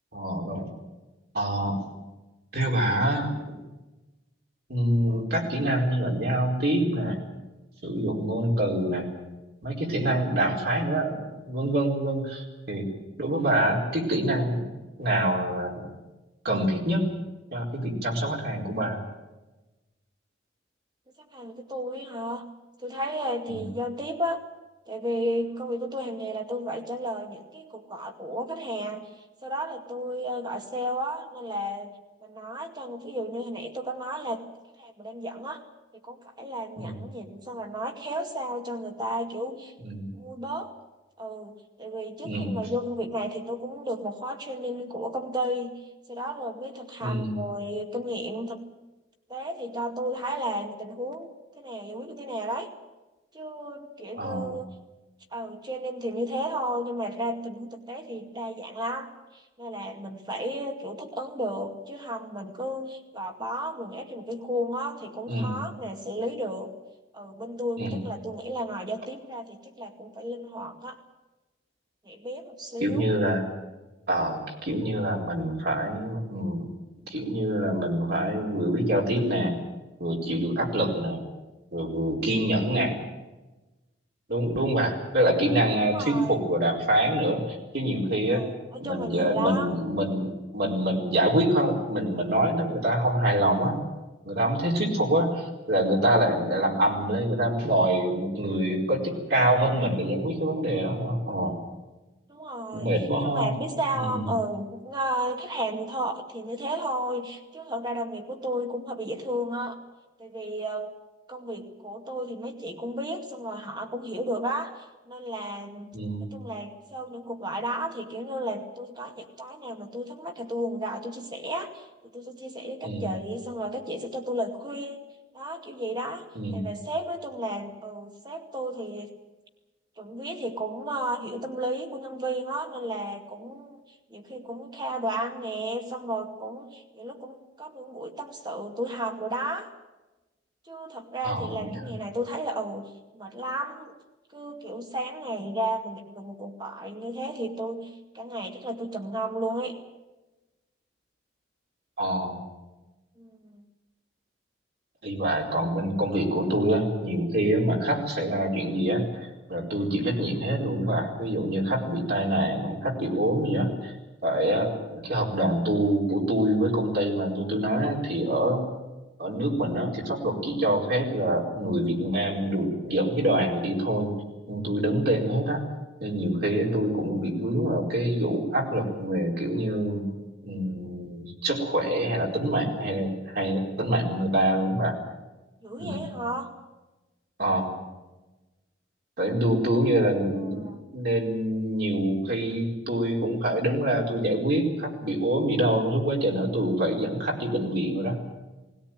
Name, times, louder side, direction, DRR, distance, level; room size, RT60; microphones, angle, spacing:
voice 1, 0.1-0.7 1.3-1.8 2.5-3.6 4.7-7.2 7.8-9.1 9.6-12.8 13.2-14.6 15.0-15.9 16.4-17.1 17.5-19.0 23.5-23.6 36.8-37.0 39.8-40.1 42.2-42.6 47.0-47.3 54.1-54.5 65.3-65.5 67.8-68.0 72.8-73.4 74.1-76.6 77.1-79.6 80.0-81.2 81.7-82.9 84.3-88.4 88.8-93.8 94.3-101.6 102.7-103.5 103.9-104.3 115.9-116.2 122.8-123.1 126.3-126.6 141.2-141.7 152.0-152.4 155.0-159.1 159.5-163.9 164.2-168.7 169.2-174.1 174.5-175.6 176.0-180.1 180.4-185.0 185.8-186.0 187.4-187.7 189.2-190.7 190.9-198.2, right 1 dB, 60° right, -1 dB, 4.6 m, -26 dB
voice 2, 21.2-22.4 22.8-24.4 24.9-29.0 29.4-31.9 32.2-34.4 34.8-35.6 36.0-39.7 40.1-40.7 41.2-45.7 46.1-48.6 49.3-51.3 51.5-52.7 53.3-54.6 55.3-66.7 67.1-71.0 72.0-73.1 85.9-86.4 88.3-89.8 102.3-109.8 110.2-110.9 111.3-115.9 116.2-121.9 122.1-125.0 125.3-126.2 126.5-129.1 130.0-133.8 134.1-139.7 140.7-142.8 143.1-143.9 144.3-149.8 153.2-153.6 176.7-177.2 185.6-186.5 190.3-190.8, right 1 dB, 25° right, 4 dB, 2.2 m, -33 dB
20.0 x 17.5 x 9.2 m, 1.1 s
head